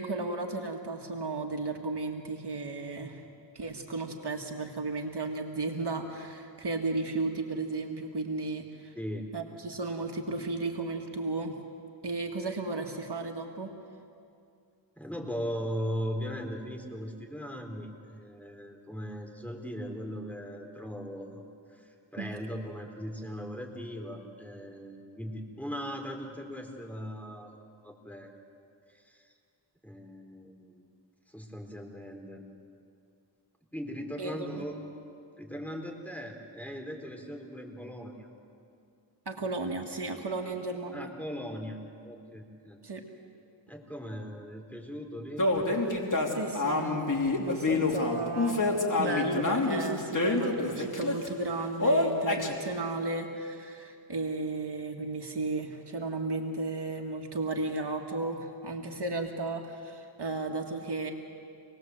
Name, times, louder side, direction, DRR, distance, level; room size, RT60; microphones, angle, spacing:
voice 1, 0.0-3.2 3.5-8.9 9.3-11.6 12.0-13.7 22.2-22.4 34.2-34.6 39.3-41.1 42.8-43.0 46.3-47.0 47.4-48.7 49.0-61.1, right 3 dB, 60° right, 2 dB, 2.0 m, -34 dB
voice 2, 9.0-9.3 15.0-28.3 28.9-29.3 29.8-30.8 31.3-32.4 33.7-34.8 35.4-38.3 40.9-41.8 42.0-42.8 43.7-45.5, equal, 5° left, 2 dB, 4.1 m, -39 dB
sound 1, 45.4-51.3 51.8-52.5, left 2 dB, 40° left, 3.0 m, -27 dB
27.0 x 20.0 x 7.9 m, 2.4 s
cardioid pair, 60°, 45 cm